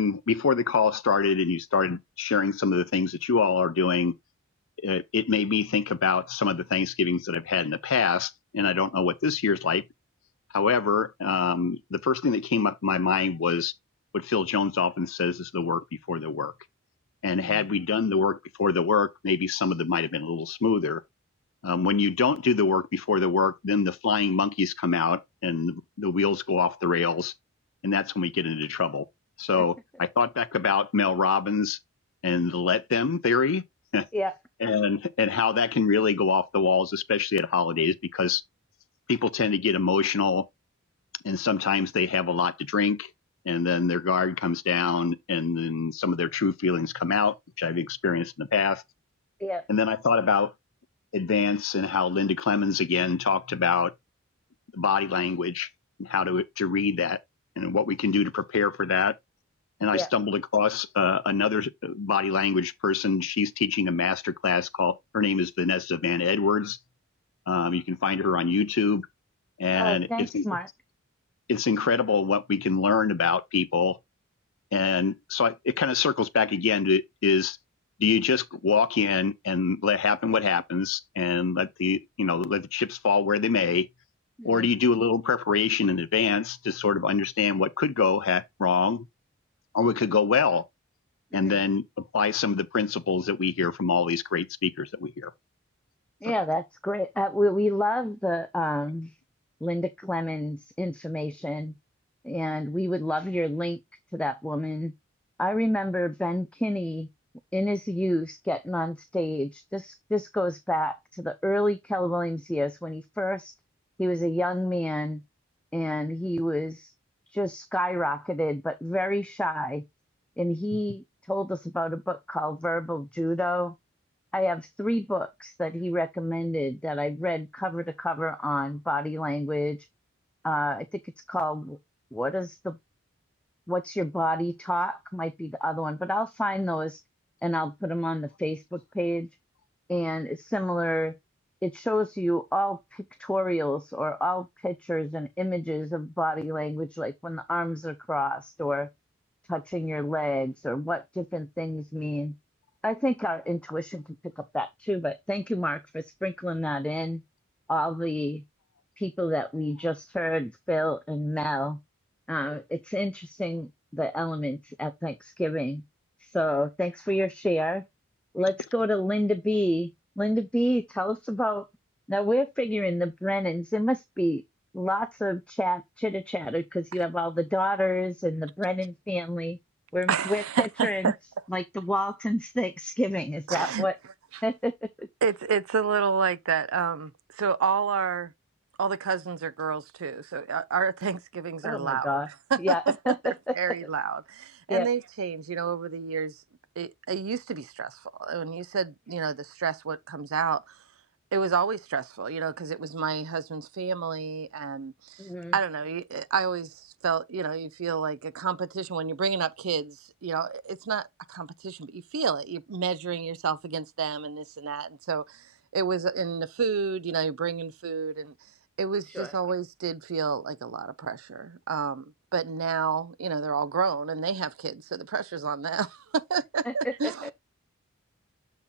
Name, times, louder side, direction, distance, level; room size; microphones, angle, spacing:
voice 1, 0.0-4.1 4.8-9.8 10.5-13.7 14.1-16.5 17.2-21.0 21.6-27.3 27.8-29.1 29.4-31.8 32.2-33.6 33.9-34.0 34.6-38.4 39.1-40.5 41.2-43.1 43.5-48.8 49.7-50.5 51.1-53.9 54.7-55.7 56.0-57.2 57.6-59.1 59.8-66.8 67.5-69.1 69.6-70.5 71.5-74.0 74.7-77.6 78.0-83.9 84.4-89.1 89.7-90.6 91.3-95.3 96.2-96.3, left 5 dB, 75° left, 0.6 m, -25 dB
voice 2, 69.7-70.7 84.4-84.7 91.3-91.6 96.2-99.1 99.6-101.7 102.2-103.8 104.1-104.9 105.4-107.1 107.5-113.5 114.0-115.2 115.7-116.9 117.3-119.8 120.4-123.7 124.3-129.8 130.4-131.0 131.3-131.8 132.1-132.8 133.7-137.0 137.4-139.3 139.9-141.1 141.6-148.9 149.5-152.3 152.8-157.2 157.7-158.4 159.0-161.8 162.3-165.8 166.2-167.9 168.3-169.9 170.2-171.7 172.1-174.4 174.7-179.6 179.9-181.1 181.5-183.9 184.4-185.1 191.6-192.3 192.6-193.1 194.7-194.9 205.2-205.5 219.1-219.3 226.7-227.3, left 1 dB, 5° left, 0.4 m, -29 dB
voice 3, 180.1-181.1 183.5-183.9 185.2-188.3 188.8-192.2 192.5-196.3 196.8-200.6 201.3-205.3 205.5-206.7 207.0-210.0 210.2-215.4 215.7-218.3 218.8-222.0 222.3-227.3, right 6 dB, 85° right, 0.6 m, -29 dB
7.3 x 4.1 x 3.7 m
head